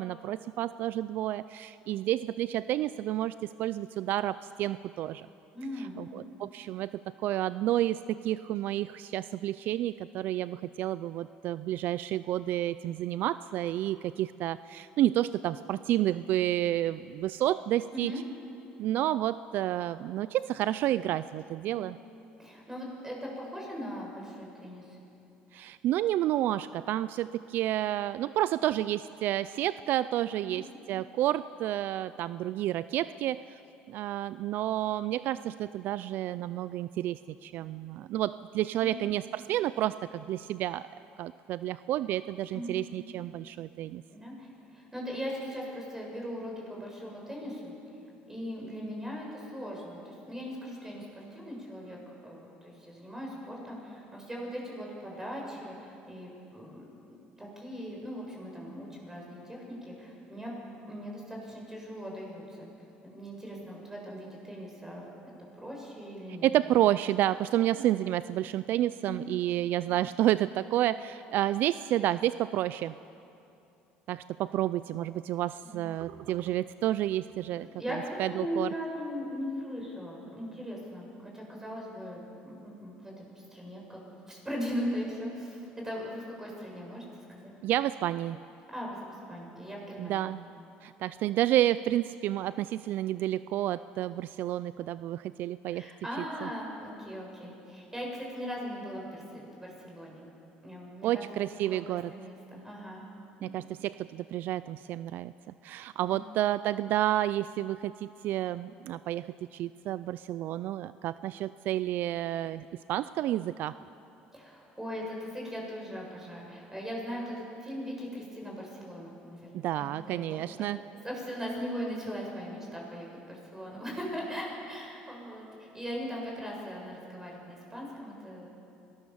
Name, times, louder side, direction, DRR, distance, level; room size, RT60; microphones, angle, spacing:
voice 1, 0.0-5.3 5.8-6.9 7.2-18.1 18.8-22.0 25.5-33.6 33.9-40.9 41.2-44.0 66.4-73.0 74.1-77.7 78.2-78.7 87.6-88.4 90.0-90.4 90.8-95.8 96.4-96.5 101.0-102.1 103.4-105.3 105.6-113.7 119.5-120.8, right 13 dB, 65° right, 15 dB, 0.4 m, -30 dB
voice 2, 5.5-6.0 17.9-18.2 21.7-21.9 22.4-25.0 30.4-30.6 38.8-38.9 42.5-42.8 44.1-47.7 48.3-52.0 52.2-60.5 60.9-62.7 63.0-65.1 65.5-66.5 69.0-69.2 75.6-75.8 77.5-84.0 84.3-87.0 87.3-87.5 88.7-90.4 95.7-100.3 100.6-101.2 101.7-101.8 102.1-103.0 103.4-103.7 105.9-106.2 114.3-120.7 121.0-128.5, equal, 10° right, -2 dB, 7.3 m, -39 dB
24.5 x 19.0 x 7.2 m, 2.8 s
cardioid pair, 110°, 4 cm